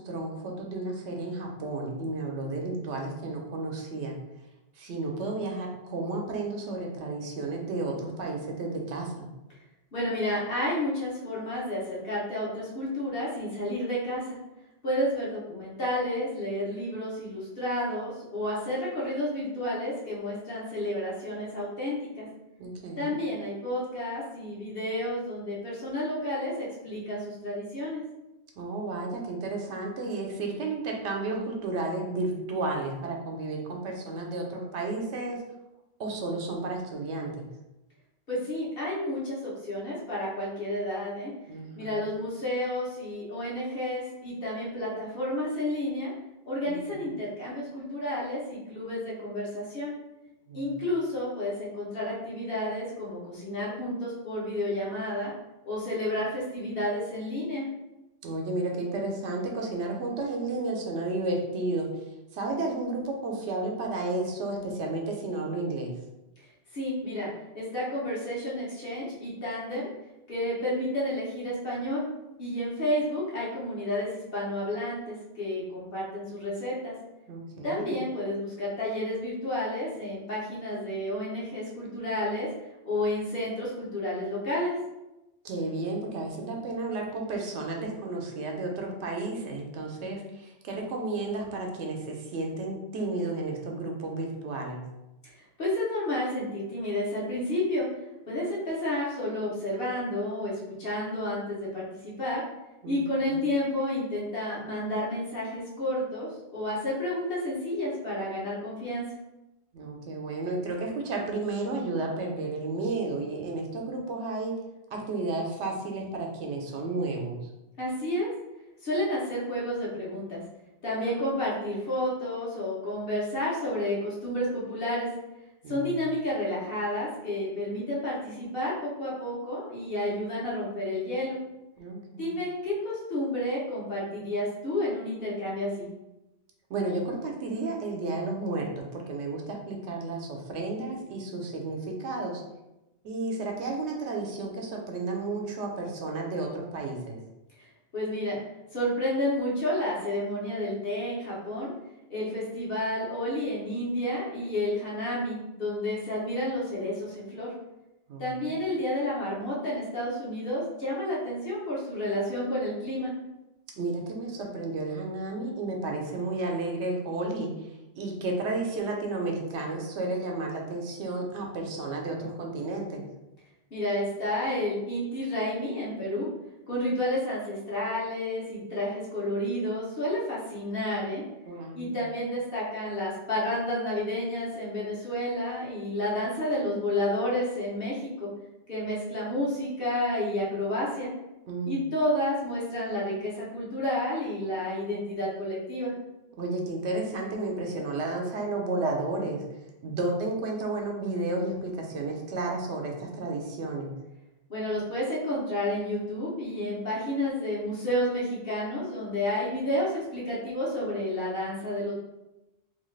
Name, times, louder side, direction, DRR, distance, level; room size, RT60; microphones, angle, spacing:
voice 1, 0.0-4.2 4.8-9.3 22.6-23.2 28.6-35.4 36.0-37.5 41.5-42.0 46.6-47.1 50.5-50.8 58.2-62.0 62.3-65.9 77.3-78.0 85.4-94.8 102.8-103.5 109.7-114.5 114.9-117.4 125.6-125.9 131.8-132.4 136.7-142.4 143.0-147.2 158.1-158.6 163.8-167.5 168.0-173.1 181.5-182.0 191.5-191.8 196.4-199.4 199.8-203.9, right 2 dB, 90° right, 1 dB, 0.9 m, -32 dB
voice 2, 9.9-14.4 14.8-22.3 23.0-28.0 38.3-41.3 41.7-46.1 46.5-49.9 50.5-55.3 55.6-57.7 66.7-67.3 67.5-69.9 70.3-72.1 72.4-76.9 77.6-82.5 82.8-84.8 95.6-97.9 98.3-102.4 102.9-109.0 117.8-118.3 118.8-120.4 120.8-125.1 125.7-131.4 132.2-135.9 147.6-147.7 147.9-148.4 148.7-151.7 152.1-157.5 158.2-163.1 173.7-176.3 176.7-181.2 181.7-188.3 188.7-191.1 191.7-195.9 204.5-211.9, left 1 dB, 60° left, -6 dB, 1.2 m, -30 dB
2.9 x 2.3 x 3.1 m, 0.96 s
omnidirectional pair, 1.1 m